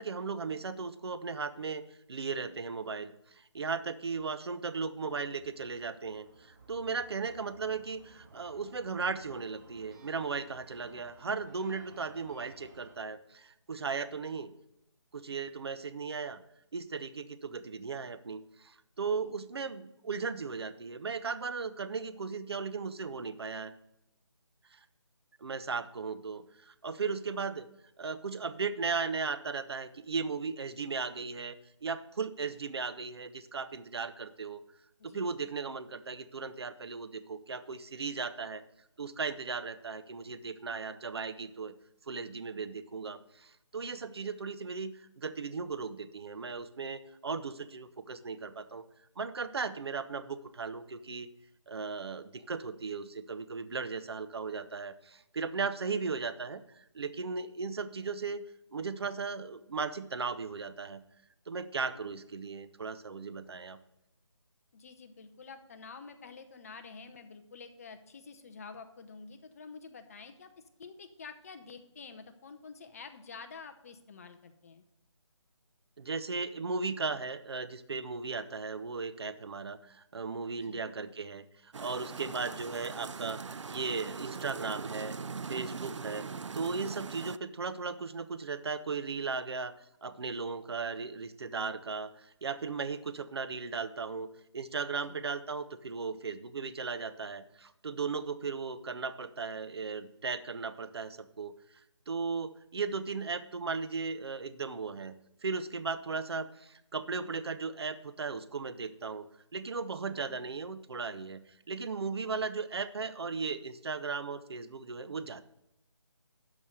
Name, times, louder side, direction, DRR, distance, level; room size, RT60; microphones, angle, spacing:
voice 1, 0.0-1.8 2.1-14.5 15.1-16.4 16.7-23.7 24.7-24.8 25.4-27.7 28.0-31.6 31.8-34.6 35.0-38.6 39.0-41.7 42.1-48.8 49.2-51.3 51.7-58.4 58.7-61.0 61.5-63.8 76.0-85.1 85.5-86.3 86.5-89.7 90.0-101.5 102.1-105.1 105.4-109.3 109.5-111.4 111.7-115.4, right 4 dB, 55° right, 12 dB, 0.8 m, -36 dB
sound 1, 4.9-12.9, right 4 dB, 35° right, 1.8 m, -57 dB
voice 2, 61.8-62.2 64.7-74.8 80.6-80.8 95.0-95.2 110.1-110.6, left 5 dB, 30° left, 8 dB, 0.8 m, -49 dB
sound 2, 81.7-87.4, right 5 dB, 75° right, 0.5 m, -41 dB
12.5 x 5.4 x 6.5 m, 0.85 s
figure-of-eight pair, 160°, 16 cm